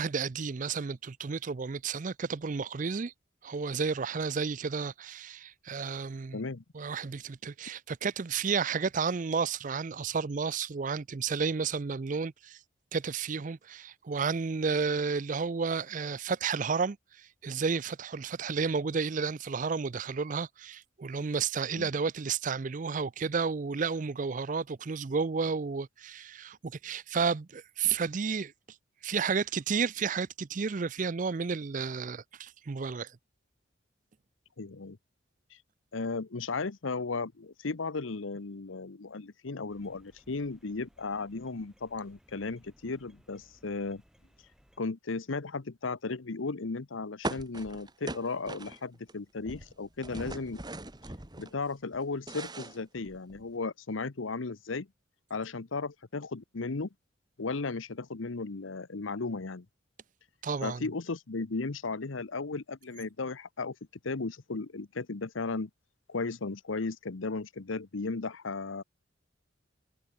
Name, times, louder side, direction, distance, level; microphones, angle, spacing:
voice 1, 0.0-3.1 3.4-6.4 6.7-12.6 12.9-28.5 29.0-33.1 60.4-60.9, right 5 dB, 40° right, 0.5 m, -32 dB
voice 2, 6.3-6.6 21.8-21.9 34.6-35.0 35.5-35.6 35.9-44.0 44.8-50.6 51.4-54.9 55.3-56.9 57.4-59.7 60.6-63.8 64.0-65.7 66.1-68.8, left 3 dB, 80° left, 0.9 m, -35 dB
sound 1, 39.7-44.8, equal, 5° right, 5.6 m, -63 dB
sound 2, 47.2-49.1 49.4-51.5 51.9-53.5, right 2 dB, 20° right, 1.6 m, -40 dB
head